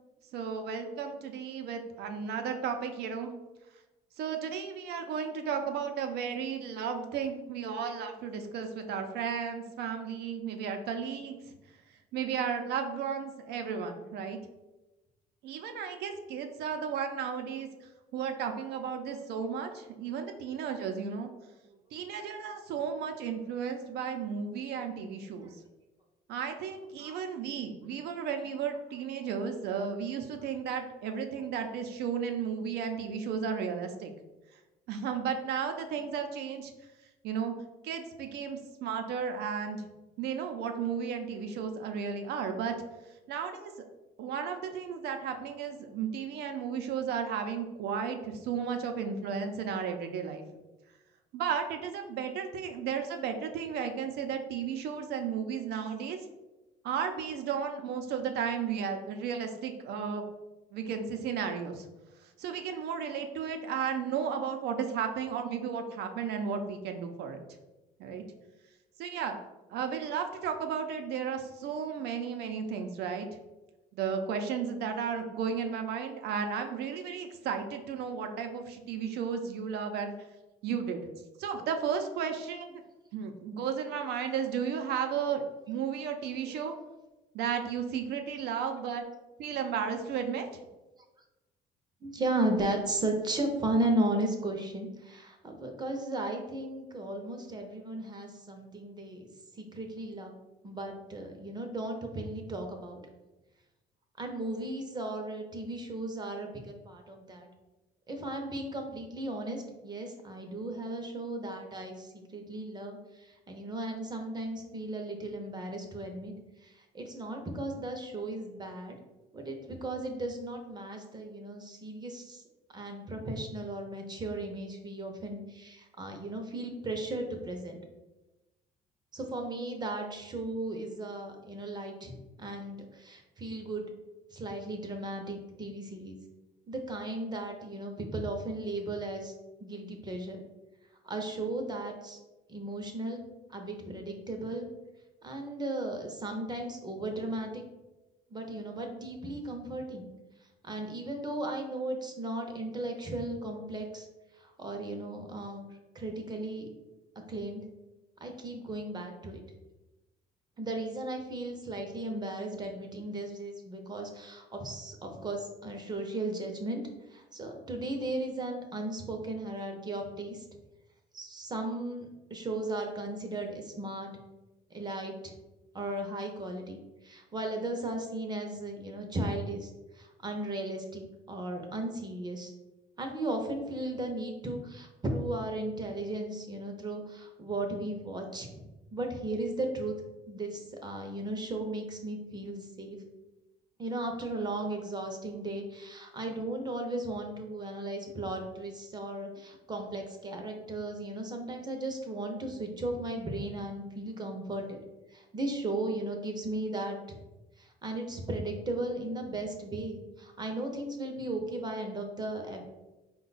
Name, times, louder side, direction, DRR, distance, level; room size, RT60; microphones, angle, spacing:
voice 1, 0.3-3.3 4.2-11.4 12.1-14.4 15.4-17.7 18.1-21.3 21.9-25.5 26.3-34.1 34.9-36.7 37.2-37.5 37.8-39.8 40.2-42.7 43.3-43.7 44.2-50.4 51.3-56.2 56.8-60.2 60.7-61.8 62.4-67.4 68.0-68.2 69.0-69.4 69.7-73.3 73.9-80.1 80.6-81.1 81.4-82.7 83.1-86.8 87.3-89.0 89.4-90.5, right 7 dB, 75° right, 5 dB, 0.6 m, -34 dB
voice 2, 92.0-99.3 99.6-100.3 100.6-103.0 104.2-107.5 108.1-116.3 116.6-119.0 119.3-122.4 122.7-127.8 129.1-133.9 134.3-136.2 136.7-139.3 139.6-140.4 141.0-142.2 142.5-143.2 143.5-144.7 145.2-147.6 148.3-150.1 150.6-154.1 154.4-155.7 155.9-156.7 157.3-157.6 158.2-159.4 160.6-166.8 167.1-170.4 171.1-174.1 174.7-175.3 175.7-179.7 179.9-182.5 183.0-188.5 188.9-189.9 190.3-193.0 193.8-204.8 205.1-207.0 207.6-212.6, right 1 dB, 25° right, 3 dB, 0.7 m, -36 dB
4.6 x 2.2 x 4.0 m, 1.1 s
cardioid pair, 110°, 17 cm